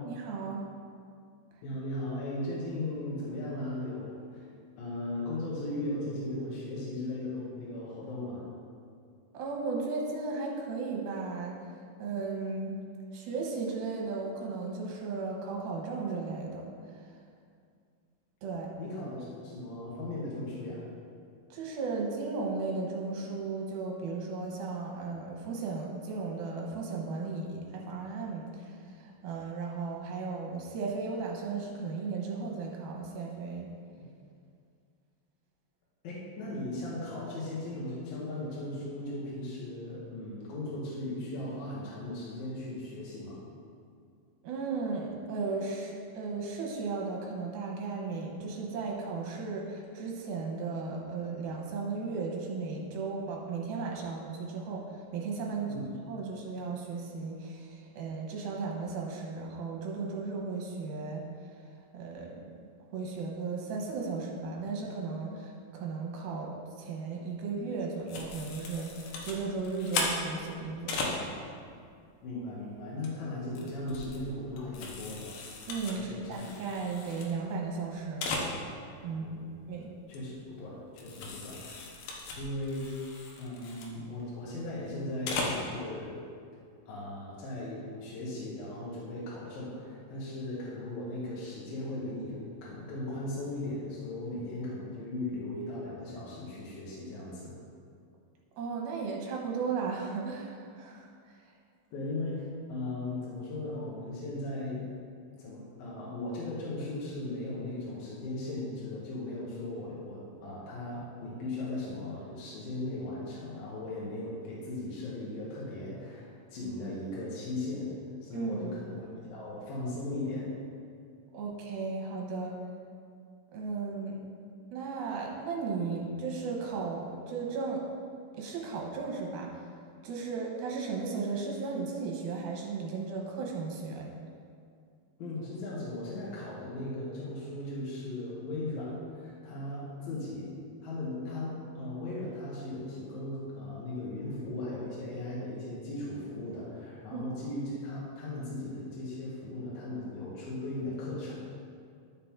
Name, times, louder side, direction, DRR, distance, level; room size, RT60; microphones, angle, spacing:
voice 1, 0.0-0.7 9.3-11.6 12.0-12.8 13.1-16.6 18.4-18.7 21.5-33.7 44.4-54.8 55.1-55.7 56.1-61.2 61.9-62.5 62.9-71.0 75.7-78.4 79.0-79.9 98.6-101.3 118.3-118.8 121.3-122.6 123.5-124.2 124.7-127.8 128.4-129.7 130.0-134.1 147.1-147.2, right 4 dB, 80° right, -1 dB, 3.0 m, -35 dB
voice 2, 1.6-4.5 4.8-8.4 18.8-20.8 36.0-43.4 55.7-55.9 72.2-75.3 76.0-76.4 79.1-79.4 80.1-82.0 82.4-83.1 83.4-86.2 86.9-97.6 101.9-104.9 105.4-120.5 135.2-140.5 140.8-151.4, left 2 dB, 75° left, -6 dB, 3.0 m, -37 dB
sound 1, 68.1-71.2 72.8-73.1 73.5-77.3 77.6-77.7 77.9-78.0 78.2-78.5 80.1-80.2 81.0-83.9 85.1-85.6, left 3 dB, 90° left, 3.0 m, -37 dB
11.5 x 5.9 x 3.7 m, 2.2 s
omnidirectional pair, 4.3 m